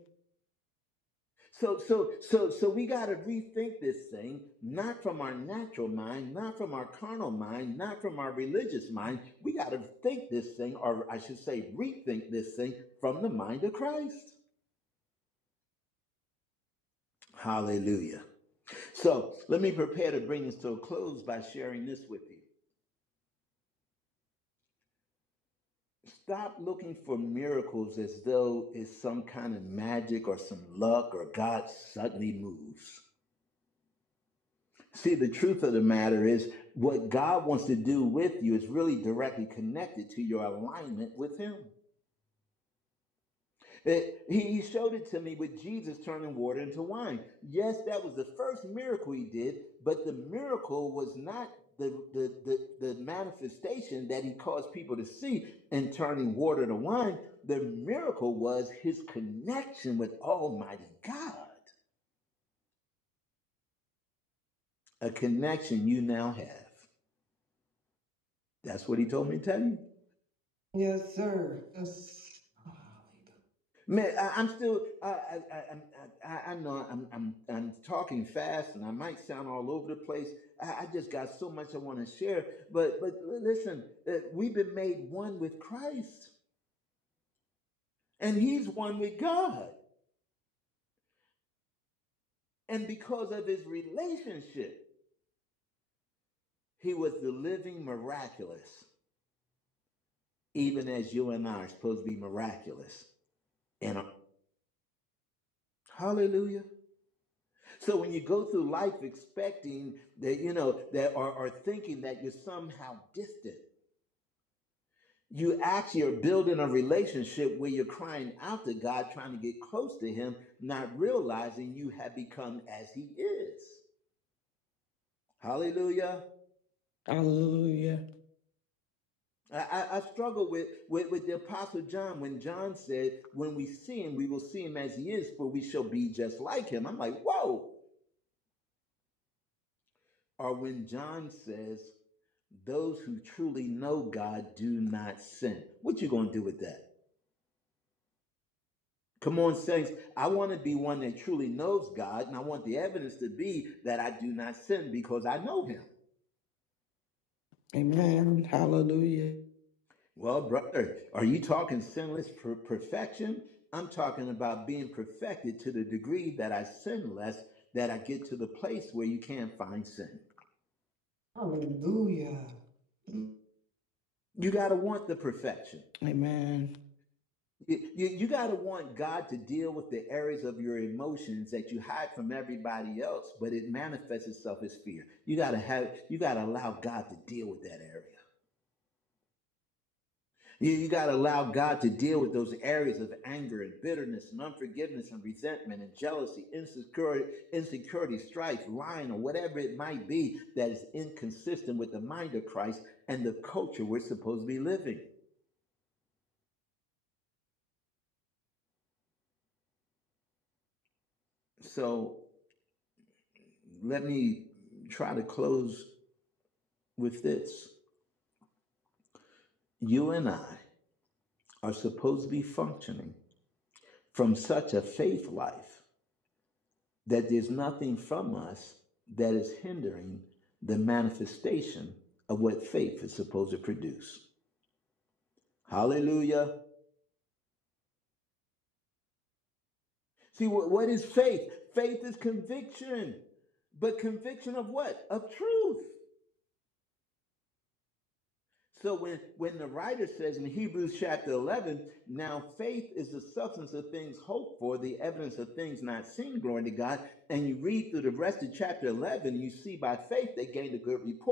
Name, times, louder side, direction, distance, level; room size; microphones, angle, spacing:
voice 1, 1.4-12.7 13.0-14.2 17.3-18.2 18.7-22.4 26.1-33.0 34.9-41.7 43.6-49.5 49.8-51.5 51.8-57.2 57.4-61.5 65.0-66.6 68.6-69.8 73.9-80.3 80.6-86.3 88.2-89.7 92.7-94.7 96.8-98.8 100.5-103.0 103.8-104.0 105.9-106.7 107.6-113.6 115.3-120.3 120.6-123.8 125.4-126.2 129.5-137.6 140.4-141.9 142.7-146.8 149.2-155.8 160.2-163.4 163.7-167.4 167.7-170.1 174.3-175.8 177.7-188.1 190.4-205.0 211.6-212.1 213.7-214.4 214.7-215.8 217.0-217.7 219.3-219.4 219.8-220.6 221.6-223.1 223.8-225.8 227.1-228.7 229.1-230.2 230.6-231.9 232.3-234.2 235.7-236.5 240.3-243.1 243.8-245.8 248.7-261.3, left 3 dB, 5° left, 0.6 m, -34 dB
voice 2, 70.7-72.3 72.6-73.0 171.4-172.5 173.1-173.3, right 1 dB, 20° right, 2.8 m, -34 dB
voice 3, 127.1-128.0 157.7-159.4 176.0-176.7, left 12 dB, 75° left, 1.0 m, -28 dB
15.0 x 12.5 x 3.7 m
supercardioid pair, 125°, 47 cm